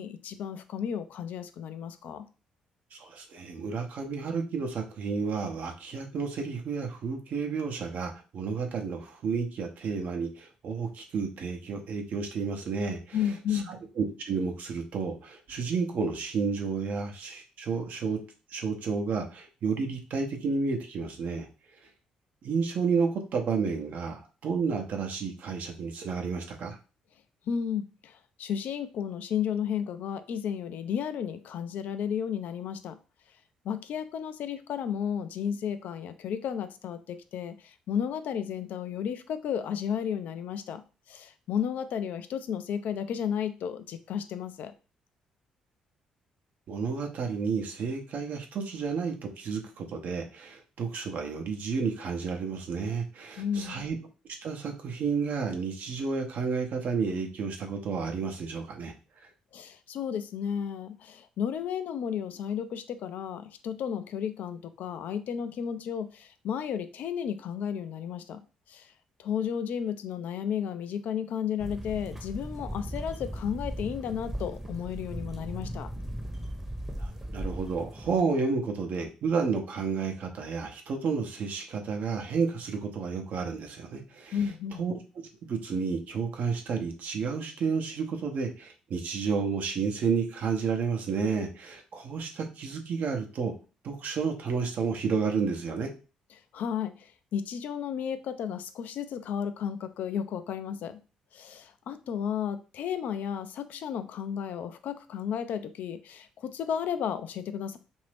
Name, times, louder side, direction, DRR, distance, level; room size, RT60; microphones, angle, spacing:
voice 1, 0.0-2.3 13.1-13.7 27.5-33.0 33.6-44.7 53.4-53.9 59.5-68.4 68.7-68.9 69.2-75.9 84.3-84.8 96.5-101.0 101.3-107.8, left 8 dB, 60° left, 11 dB, 0.3 m, -33 dB
voice 2, 2.9-13.2 13.5-18.2 18.5-21.5 22.4-26.8 46.7-54.0 54.4-58.9 77.0-84.4 84.8-93.5 93.8-95.9, right 5 dB, 60° right, 4 dB, 0.7 m, -31 dB
sound 1, 71.6-78.2, equal, 10° right, 0.8 m, -37 dB
2.8 x 2.6 x 3.3 m, 0.34 s
hypercardioid pair, 45°, 3 cm